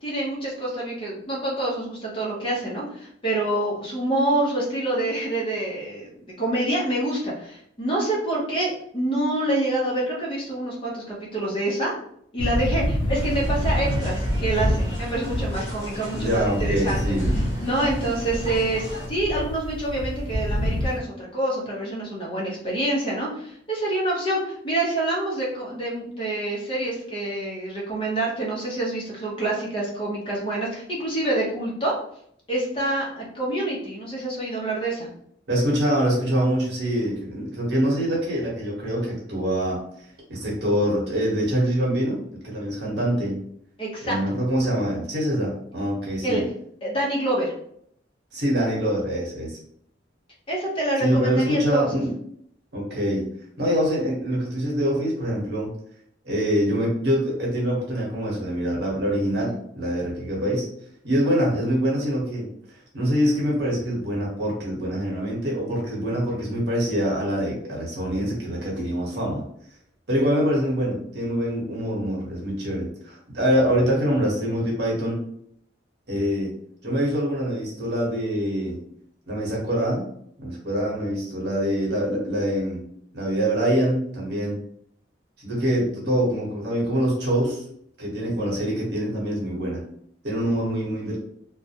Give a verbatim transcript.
tiene muchas cosas también que no, no todos nos gusta todo lo que hace, ¿no? Pero su humor, su estilo de, de, de, de comedia me gusta. No sé por qué no le he llegado a ver, creo que he visto unos cuantos capítulos de esa y la dejé. Es que me pasa extras que él hace, me parece mucho más cómica, mucho ya, más interesante. Sí. ¿No? Entonces, eh, sí, algunos me han dicho obviamente que el americano es otra cosa, otra versión es una buena experiencia, ¿no? Esa sería una opción. Mira, si hablamos de, de, de series que recomendarte, no sé si has visto que son clásicas, cómicas, buenas, inclusive de culto, está Community, no sé si has oído hablar de esa. La he escuchado, la he escuchado mucho, sí. Creo que no sé, la que, la que yo creo que actúa este actor eh, de Childish Gambino, que también es cantante. Exacto. No, ¿cómo se llama? Sí, es esa. Ah, ok, sí. El, Danny Glover. Sí, Danny Glover, es, es. Esa te la sí, recomendaría entonces. Ok. No, digamos, en, en lo que tú dices de Office, por ejemplo, eh, yo, me, yo he tenido la oportunidad como eso, de mirar la, la original, la de Ricky Gervais, y es buena, es muy buena, sino que no sé si es que me parece que es buena porque es buena generalmente, o porque es buena porque es muy parecida a la, de, a la estadounidense, que es la que tiene más fama. Pero igual me parece muy buena, tiene muy buen humor, humor, es muy chévere. Ahorita que nombraste Monty Python, eh, yo me he visto algunas, me he visto la de La Mesa Cuadrada, la Mesa Cuadrada, me he visto la de la, la, la de La Vida de Brian también. Siento que todo, como, también como los shows que tienen con la serie que tienen también es muy buena. Tienen un humor muy, muy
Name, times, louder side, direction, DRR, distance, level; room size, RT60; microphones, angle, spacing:
voice 1, 0.0-11.9 12.3-17.0 17.6-31.9 32.5-35.1 43.8-44.1 46.2-46.4 46.8-47.5 50.5-51.9, right 1 dB, 30° left, -4 dB, 0.7 m, -27 dB
sound 1, 12.4-21.0, equal, 80° left, 0.8 m, -27 dB
sound 2, 13.1-19.1, left 1 dB, 20° right, 1.0 m, -36 dB
voice 2, 16.1-17.3 35.5-39.8 40.3-42.2 42.4-43.4 44.0-46.4 48.3-49.6 51.0-52.1 52.7-53.3 53.6-55.7 56.2-60.7 61.0-62.5 62.9-69.4 70.1-75.2 76.1-76.5 76.8-78.8 79.3-80.0 80.4-82.8 83.1-84.6 85.4-87.6 88.0-89.8 90.2-91.2, equal, 60° right, -4 dB, 0.9 m, -24 dB
2.3 x 2.0 x 2.7 m, 0.67 s
head